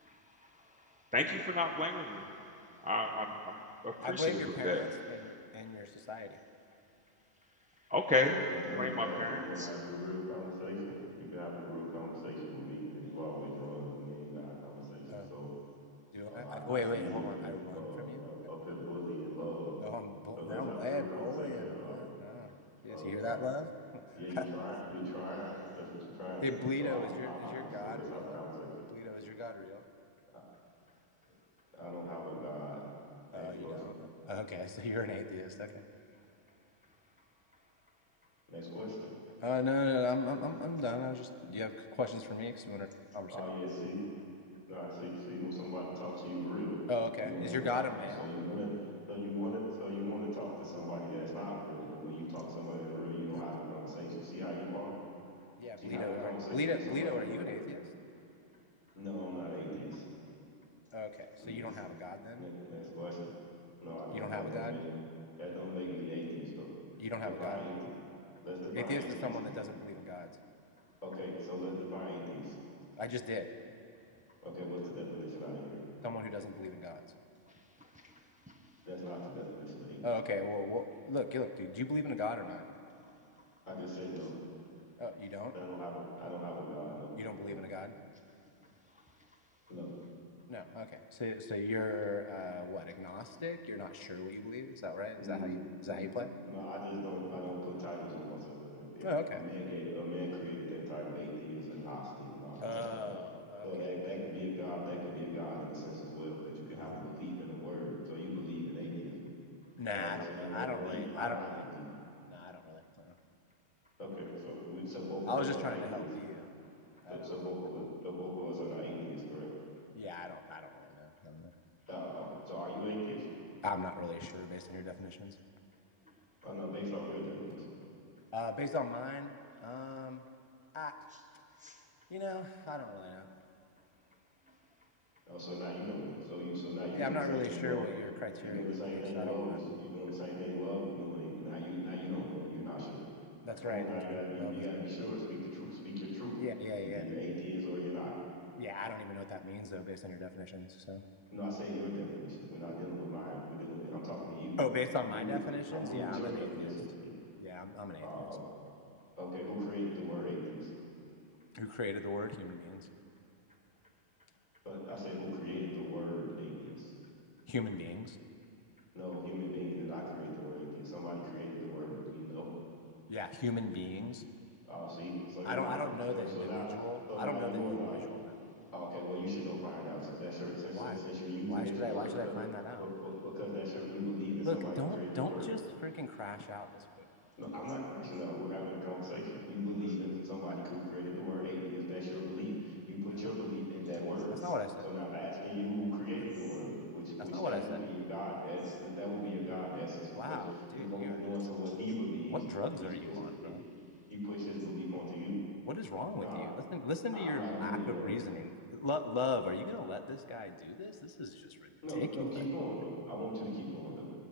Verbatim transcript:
Thank you for not blaming me. I, I'm, I'm I blame your appreciative of parents that. and, and your society. Okay, blame my parents. Have a real conversation. You can have a real conversation with me. You always run with me in that conversation. Uh, so, do I, I, wait, wait, hold on. I run from you. Applicability and love. Oh, I'm down bad, boy. Yes, you hear that, love? Yeah, you try. You try. That's what you try. Hey, Bleedo, is your is your God real? Bleedo, is your God real? I don't have a God. Oh, uh, you don't? Okay, so you're an atheist. Okay. Next question. Uh, no, no, no, I'm, I'm, I'm done. I was just, do you have questions for me? Because we want to conversation. Oh, yeah, see. I see, see when somebody talks to you real. Oh, okay. Is your God a man? So you want to, so you want to, so you want to talk to somebody that's not real. When you talk to somebody that's real, you know how to conversation. See how you are? Yeah, Bleedo, Bleedo, Bleedo, are you an atheist? No, I'm not atheist. Okay, so you don't have a God then? Next question. No, I you don't have a God? That don't make me atheist, though. You don't have a God? Atheist is someone that doesn't believe in gods. Okay, so let's define atheist. I just did. Okay, what's the definition out here? Someone who doesn't believe in gods. That's not the definition. Oh, okay, well, well, look, look, dude, do you believe in a God or not? I just said no. Oh, you don't? I don't have a, I don't have a God. No. You don't believe in a God? No. No, okay. So, so you're, uh, what, agnostic? You're not sure what you believe? Is that right? Is that how you, is that how you play? No, I just don't, I don't put titles on myself. Oh, okay. A man, a man created that title, atheist, agnostic. Uh, okay. So that, that could be a God, that could be a God in the sense as well, that you can have to believe in the word. So you believe in atheism. Nah, I don't really, I don't really. Nah, I don't really. No. Okay, so we suppose. I was just trying to help you. So both of us are not atheists, correct? Yeah, I don't, I don't really know. Uh, so are you atheist? I'm not really sure based on your definitions. Oh, no, based on your definitions. Uh, based on mine, um, I, you know, I don't really know. Oh, so now you know. So you, so now you. Yeah, I'm not really sure what your criteria is. You're doing the same thing love. You're doing the same thing love. Now you, now you know. You're not sure. That's right. That's right. You, you gotta be sure. Speak the truth. Speak your truth. Yeah, yeah, yeah. You're atheist or you're not. Yeah, I don't even know what that means though, based on your definitions. So. No, I'm saying your definitions. We're not dealing with mine. We're dealing with, I'm talking to you. Oh, based on my definitions? Yeah, I'm an atheist. Yeah, I'm, I'm an atheist. Uh, okay, who created the word atheist? Who created the word human beings? But I said who created the word atheist? Human beings. No, human beings did not create the word atheist. Somebody created the word. You know. Yeah, human beings. Oh, uh, see, so I don't. I don't know the so individual. So I don't know the individual. Okay, well, you should go find out. So that's your, that's why? You why should I? Why should I find that out? Because that's your. You believe. Look, don't don't just freaking crash out this way. No, I'm not crashing out. We're having a conversation. You believe in somebody who created the word atheist. That's your belief. You put your belief in that word. That's not what I said. So now I'm asking you who created the word. Which, that's which not what I said. Your God essence. That would be your God essence. Wow, dude. You're doing to what he believes. What drugs are you on, bro? You push his belief onto you. What is wrong with you? Listen, listen to your lack of reasoning. Love, love, are you going to let this guy do this? This is just ridiculous. No, no, keep going. I want you to keep going.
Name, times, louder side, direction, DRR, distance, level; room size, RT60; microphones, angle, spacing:
voice 1, 1.1-2.2 2.8-4.3 4.6-4.8 7.9-8.3 8.8-9.7 131.6-131.7, left 2 dB, 5° right, 3 dB, 1.6 m, -33 dB
voice 2, 4.0-6.4 15.1-15.3 16.1-18.3 19.8-22.5 22.8-24.0 24.4-24.5 26.4-28.4 28.9-29.8 33.3-33.9 34.2-35.7 39.4-42.9 43.1-43.3 46.9-48.3 55.6-57.8 60.9-62.5 64.1-64.8 67.0-67.6 68.7-70.3 73.0-73.4 76.0-77.0 80.0-82.6 85.0-85.5 87.2-87.9 90.5-95.6 95.8-96.3 99.0-99.4 102.6-103.9 106.8-107.0 109.8-111.6 112.3-113.1 115.3-116.5 117.0-117.5 119.9-121.5 123.6-125.4 128.3-129.3 129.6-130.2 130.7-130.9 132.1-133.3 136.9-139.6 143.4-144.9 146.4-147.1 148.6-151.0 154.6-156.7 157.4-158.3 161.5-162.9 167.5-168.2 173.1-174.3 175.4-177.6 177.9-178.3 180.7-181.0 181.5-182.9 184.4-186.7 194.4-194.9 197.3-197.6 200.2-201.2 202.3-203.6 205.7-212.1, left 3 dB, 25° left, 7 dB, 0.9 m, -38 dB
voice 3, 8.2-15.5 16.3-17.5 17.7-19.8 20.4-22.1 22.9-23.4 24.1-28.7 30.3-30.4 31.2-31.3 31.8-32.8 33.3-33.8 38.5-39.1 43.3-44.0 44.7-46.8 47.2-47.9 48.2-48.7 49.1-54.9 55.8-57.5 59.0-60.0 61.4-61.6 62.4-63.3 63.8-64.9 65.4-66.7 67.2-67.7 68.4-69.6 71.0-72.5 74.4-75.8 78.8-80.0 83.7-84.3 85.5-87.1 87.4-87.5 89.7-89.9 95.2-95.5 95.8-96.0 96.4-103.1 103.6-109.2 109.9-111.8 114.0-116.1 117.1-119.5 121.9-123.2 126.4-127.6 135.3-137.8 138.4-143.0 143.6-146.4 146.8-148.1 151.3-154.6 155.1-155.4 155.7-157.1 158.0-158.4 159.2-160.7 164.6-166.9 168.9-172.5 174.7-178.0 178.7-182.3 182.8-185.5 187.4-194.4 194.8-202.4 202.7-203.5 204.1-205.4 206.2-206.5 207.1-208.1 211.8-214.1, left 1 dB, 70° left, -4 dB, 8.0 m, -40 dB
24.5 x 22.5 x 8.2 m, 2.7 s
omnidirectional pair, 1.4 m